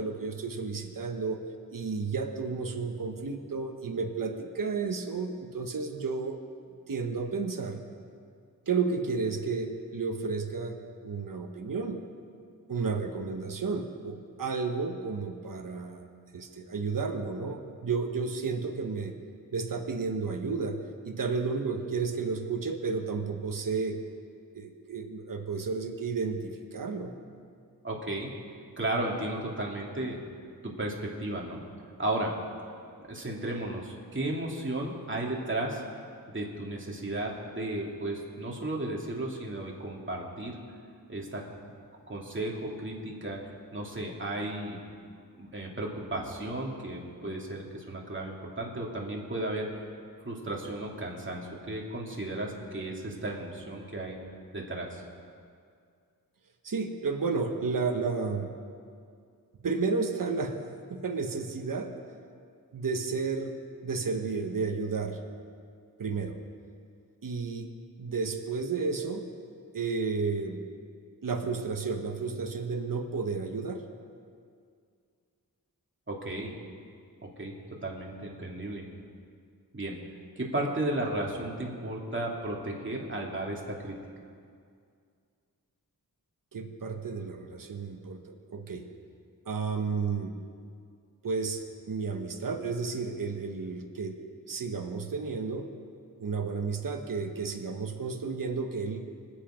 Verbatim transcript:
lo que yo estoy solicitando y ya tuvimos un conflicto y me platica eso, entonces yo tiendo a pensar que lo que quiere es que le ofrezca una opinión, una recomendación o algo como para este, ayudarlo, ¿no? Yo, yo siento que me, me está pidiendo ayuda y tal vez lo único que quiere es que lo escuche, pero tampoco sé, eh, eh, pues ahora sí que identificarlo. Ok, claro, entiendo totalmente tu perspectiva, ¿no? Ahora, centrémonos. ¿Qué emoción hay detrás de tu necesidad de, pues, no solo de decirlo, sino de compartir esta consejo, crítica? No sé, hay eh, preocupación, que puede ser que es una clave importante, o también puede haber frustración o cansancio. ¿Qué consideras que es esta emoción que hay detrás? Sí, eh, bueno, la, la, primero está la, la necesidad de ser, de servir, de ayudar, primero. Y después de eso, eh, la frustración, la frustración de no poder ayudar. Ok, ok, totalmente entendible. Bien, ¿qué parte de la relación te importa proteger al dar esta crítica? ¿Qué parte de la relación me importa? Ok. Am, pues mi amistad, es decir, el, el que sigamos teniendo una buena amistad, que, que sigamos construyendo, que él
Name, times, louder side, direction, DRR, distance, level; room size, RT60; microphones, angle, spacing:
voice 1, 0.0-1.4 1.7-6.4 6.9-7.8 8.7-12.0 12.7-16.1 16.3-19.1 19.5-24.0 24.5-27.1 56.6-58.5 59.6-60.6 60.9-61.9 62.7-63.6 63.8-65.2 66.0-66.4 67.2-67.7 68.0-69.2 69.7-70.6 71.2-73.8 86.5-88.9 89.4-90.4 91.2-94.2 94.5-95.7 96.2-99.1, right 4 dB, 65° right, 4 dB, 1.3 m, -32 dB
voice 2, 27.8-28.3 28.8-30.2 30.6-31.6 32.0-32.3 33.0-35.8 36.3-40.6 41.1-41.4 42.1-43.4 43.7-44.8 45.3-49.7 50.2-54.2 54.5-55.0 76.1-76.5 77.2-77.6 77.8-78.8 79.7-80.0 80.4-83.9, right 1 dB, 35° right, -2 dB, 2.8 m, -34 dB
25.5 x 8.5 x 5.1 m, 2.3 s
wide cardioid pair, 75°, 35 cm